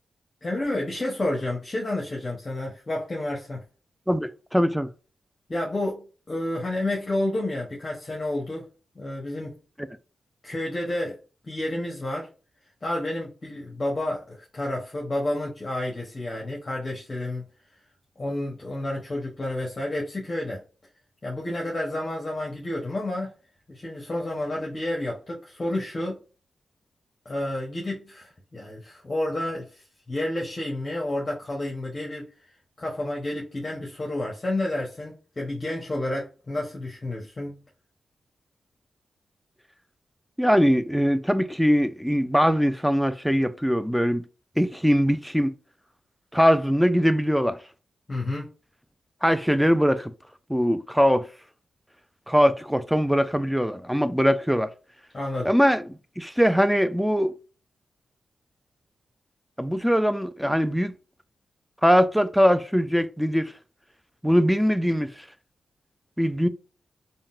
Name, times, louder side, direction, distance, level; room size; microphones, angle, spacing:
voice 1, 0.4-3.6 5.5-8.7 9.0-9.6 10.4-11.2 11.4-12.3 12.8-17.5 18.2-20.6 21.2-23.3 23.7-26.2 27.2-32.3 32.8-37.6 48.1-48.5 55.1-55.5, left 1 dB, 35° left, 0.8 m, -30 dB
voice 2, 4.1-4.9 40.4-44.2 44.6-45.5 46.3-47.6 49.2-50.1 50.5-51.3 52.3-54.7 55.5-55.8 56.2-57.3 59.6-61.0 61.8-63.5 64.2-65.1 66.2-66.5, equal, ahead, 0.3 m, -21 dB
3.6 x 2.1 x 2.4 m
cardioid pair, 70°, 0 cm